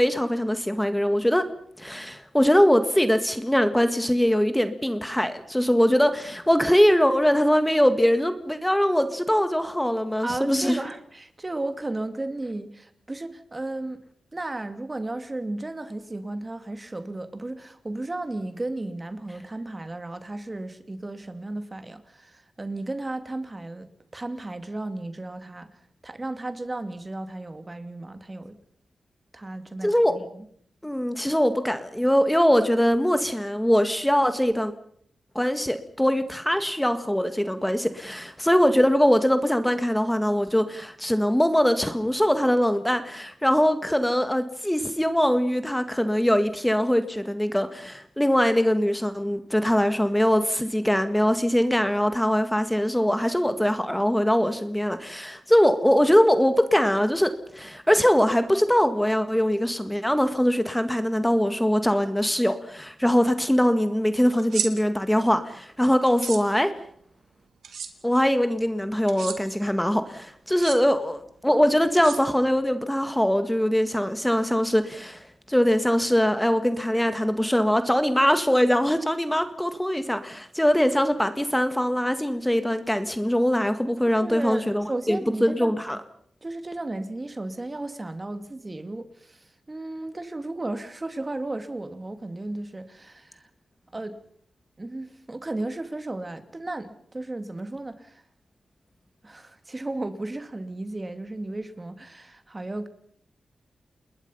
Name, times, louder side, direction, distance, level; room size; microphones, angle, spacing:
voice 1, 0.0-1.4 1.8-10.8 29.8-30.1 30.8-34.7 35.4-66.7 68.0-86.0, equal, 5° left, 1.8 m, -22 dB
voice 2, 10.2-14.0 14.3-28.6 29.3-30.5 84.1-85.8 86.4-93.5 93.9-94.2 94.8-98.2 99.2-102.9, right 2 dB, 25° right, 2.4 m, -34 dB
sound 1, 64.4-64.7 66.1-66.4 67.6-67.9 69.1-69.4 70.5-70.8 72.0-72.6, right 6 dB, 90° right, 2.7 m, -32 dB
29.5 x 20.5 x 5.6 m
cardioid pair, 75°, 0 cm